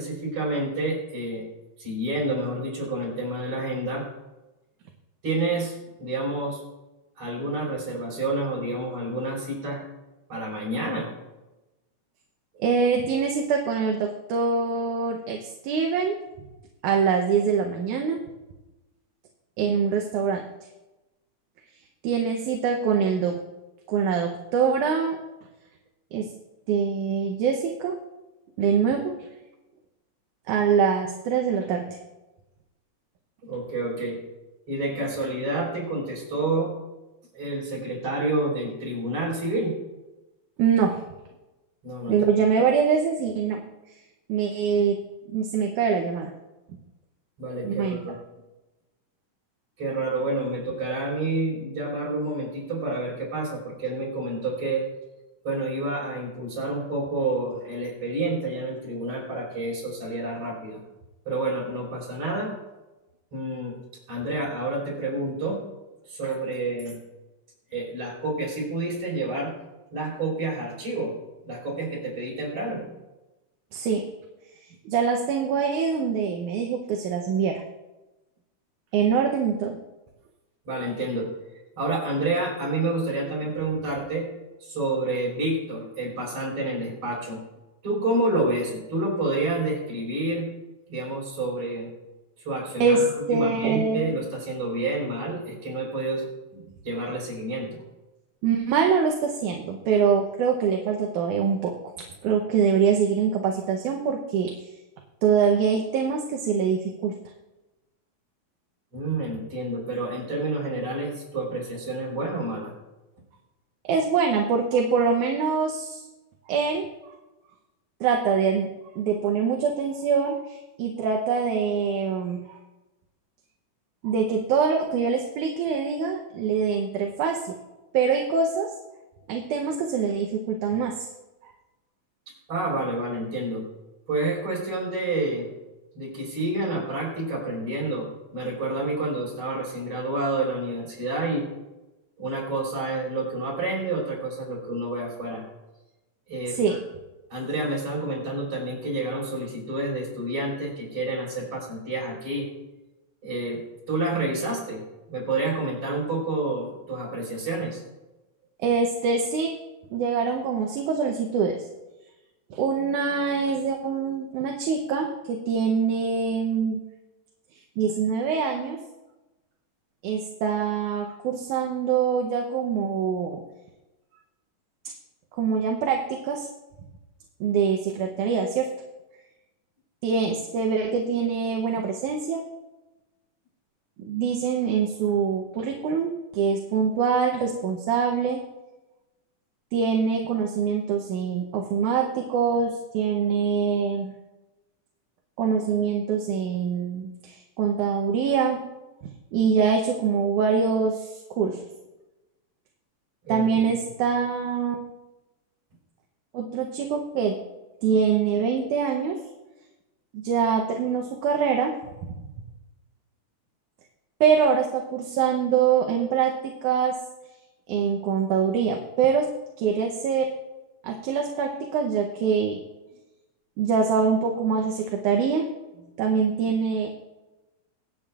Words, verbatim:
Específicamente, eh, siguiendo, mejor dicho, con el tema de la agenda, ¿tienes, digamos, algunas reservaciones o, digamos, alguna cita para mañana? Eh, tiene cita con el doctor Steven a las diez de la mañana en un restaurante. Tiene cita con, el doc- con la doctora este, Jessica, de nuevo, a las tres de la tarde. Ok, ok. ¿Y de casualidad te contestó el secretario del Tribunal Civil? No. No, no. Lo llamé varias veces y no. Me, se me cae la llamada. Vale, qué raro. Qué raro. Bueno, me tocará a mí llamarlo un momentito para ver qué pasa, porque él me comentó que, bueno, iba a impulsar un poco el expediente ya en el tribunal para que eso saliera rápido. Pero bueno, no pasa nada. Mm, Andrea, ahora te pregunto sobre eh, las copias. ¿Sí pudiste llevar las copias a archivo? Las copias que te pedí temprano. Sí, ya las tengo ahí donde me dijo que se las enviara. En orden y todo. Vale, entiendo. Ahora, Andrea, a mí me gustaría también preguntarte sobre Víctor, el pasante en el despacho. ¿Tú cómo lo ves? ¿Tú lo podrías describir, digamos, sobre su accionar este... últimamente? ¿Lo está haciendo bien, mal? Es que no he podido llevarle seguimiento. Mal no lo está haciendo, pero creo que le falta todavía un poco. Creo que debería seguir en capacitación porque todavía hay temas que se le dificultan. Mm, entiendo, pero en términos generales, ¿tu apreciación es buena o mala? Es buena porque por lo menos él trata de, de poner mucha atención y trata de, de que todo lo que yo le explique y le diga le entre fácil. Pero hay cosas, hay temas que se le dificultan más. Ah, vale, vale, entiendo. Pues es cuestión de, de que siga en la práctica aprendiendo. Me recuerda a mí cuando estaba recién graduado de la universidad y una cosa es lo que uno aprende, otra cosa es lo que uno ve afuera. Eh, sí. Andrea, me estaban comentando también que llegaron solicitudes de estudiantes que quieren hacer pasantías aquí. Eh, ¿Tú las revisaste? ¿Me podrías comentar un poco tus apreciaciones? Este, sí, llegaron como cinco solicitudes. Una es de un, una chica que tiene diecinueve años, está cursando ya como, como ya en prácticas de secretaría, ¿cierto? Tiene, se ve que tiene buena presencia. Dicen en su currículum que es puntual, responsable, tiene conocimientos en ofimáticos, tiene conocimientos en contaduría y ya ha hecho como varios cursos. También está otro chico que tiene veinte años, ya terminó su carrera, pero ahora está cursando en prácticas en contaduría, pero quiere hacer aquí las prácticas ya que ya sabe un poco más de secretaría. También tiene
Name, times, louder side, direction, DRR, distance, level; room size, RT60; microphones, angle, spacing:
voice 1, 0.0-1.5 1.8-4.1 5.2-6.6 7.2-9.8 10.3-11.1 33.4-34.2 34.7-36.7 37.3-39.7 41.8-42.2 47.4-48.2 49.8-54.8 55.4-60.8 61.3-62.5 63.3-63.8 64.1-65.6 66.1-67.0 67.7-69.5 69.9-71.2 71.4-72.9 80.7-81.3 81.8-84.3 84.6-87.4 87.8-90.5 90.9-91.9 92.4-97.8 99.9-100.0 108.9-112.7 132.5-133.6 134.1-135.5 135.9-141.5 142.2-145.4 146.3-146.8 147.3-152.5 153.2-154.8 155.1-157.8 203.2-203.6, right 2 dB, 50° right, -4 dB, 5.9 m, -29 dB
voice 2, 12.6-16.2 16.8-18.2 19.6-20.4 22.0-23.4 23.9-25.2 26.1-26.3 26.7-28.0 28.6-29.1 30.5-32.0 40.6-41.0 42.1-43.6 44.3-45.0 45.3-46.3 47.6-48.0 73.7-74.0 74.9-77.6 78.9-79.8 92.8-94.0 98.4-101.8 102.2-104.5 105.2-107.1 113.8-116.0 116.5-116.9 118.0-118.7 119.0-122.6 124.0-127.5 127.9-128.7 129.3-131.1 146.5-146.8 158.6-159.6 159.9-161.6 162.5-166.8 167.8-168.8 170.0-173.4 175.4-176.5 177.4-178.7 180.0-182.4 184.0-188.4 189.7-194.1 195.4-198.6 199.3-201.6 203.3-204.8 206.3-207.4 207.8-209.2 210.1-211.8 212.1-212.2 214.2-217.0 217.7-220.3 220.8-222.6 223.6-225.5 226.0-226.9, right 6 dB, 80° right, 2 dB, 2.3 m, -24 dB
24.0 x 8.7 x 2.4 m, 1.0 s
omnidirectional pair, 3.5 m